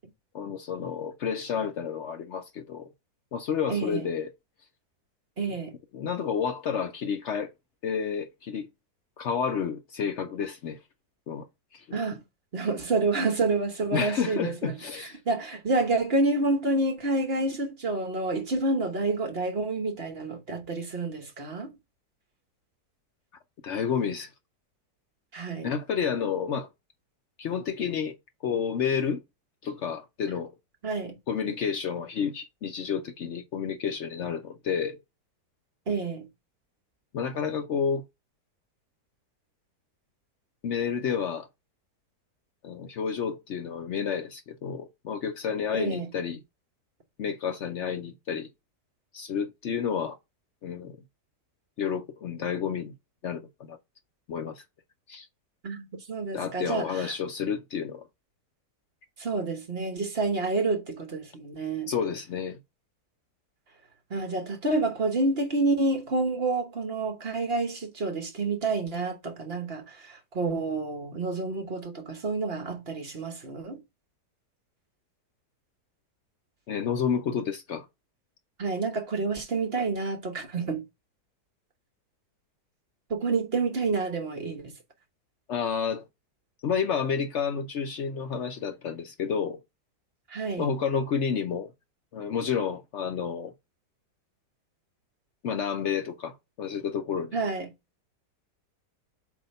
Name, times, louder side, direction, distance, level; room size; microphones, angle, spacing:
voice 1, 0.3-2.9 3.3-4.3 5.9-7.5 7.8-8.7 9.2-10.8 11.3-11.5 11.7-12.0 13.9-15.2 23.6-24.3 25.6-26.7 27.4-28.2 28.4-29.2 29.6-30.5 31.3-35.0 37.1-38.0 40.6-41.5 42.6-46.4 47.2-48.5 49.1-50.2 50.6-51.0 51.8-52.9 53.2-53.8 54.3-54.6 55.1-55.3 56.3-58.0 61.9-62.6 76.7-77.9 85.5-86.0 86.6-89.6 90.6-91.7 92.1-93.5 95.4-97.4, left 7 dB, 65° left, 0.7 m, -30 dB
voice 2, 3.7-4.0 5.4-5.8 11.9-12.2 12.5-21.7 25.3-25.7 30.8-31.2 35.9-36.3 45.7-46.1 55.6-57.1 59.2-61.9 64.1-73.8 78.6-80.8 83.1-84.7 90.3-90.7 97.3-97.7, right 3 dB, 40° right, 1.2 m, -29 dB
7.9 x 2.8 x 5.3 m
omnidirectional pair, 1.8 m